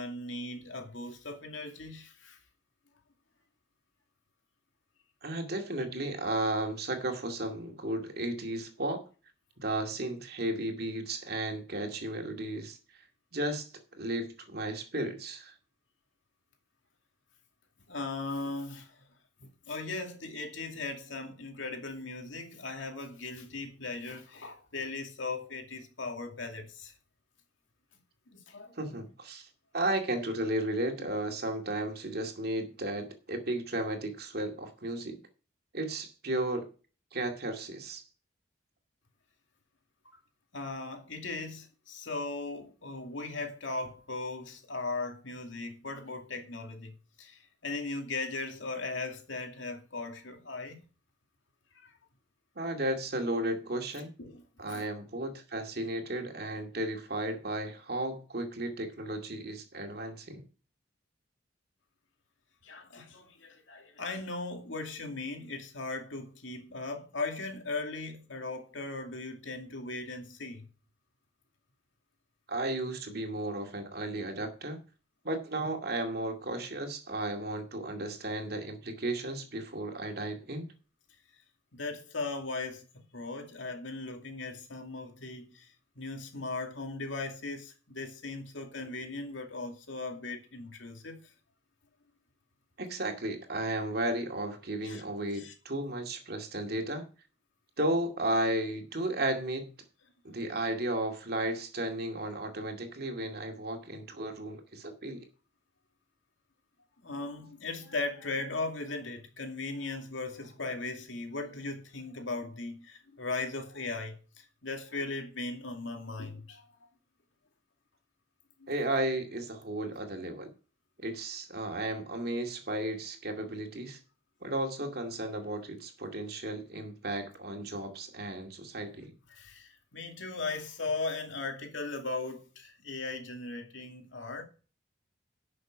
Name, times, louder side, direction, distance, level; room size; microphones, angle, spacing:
voice 1, 0.0-2.4 17.9-19.0 19.4-26.9 28.3-29.0 40.0-40.2 40.5-50.8 51.7-52.0 54.0-54.4 54.7-54.9 62.6-70.7 81.7-82.8 83.1-91.3 94.8-95.1 95.4-95.5 107.0-116.7 118.6-118.7 129.3-134.5, left 3 dB, 90° left, 2.5 m, -38 dB
voice 2, 5.2-9.0 9.6-12.8 13.3-15.5 28.8-29.5 29.7-35.2 35.7-36.7 37.1-38.0 52.6-54.1 54.6-60.4 72.5-74.8 75.2-80.7 92.8-97.0 97.8-99.7 100.2-105.3 118.7-120.5 121.0-124.0 124.4-129.1, right 1 dB, 55° right, 2.3 m, -34 dB
11.0 x 6.5 x 6.1 m
head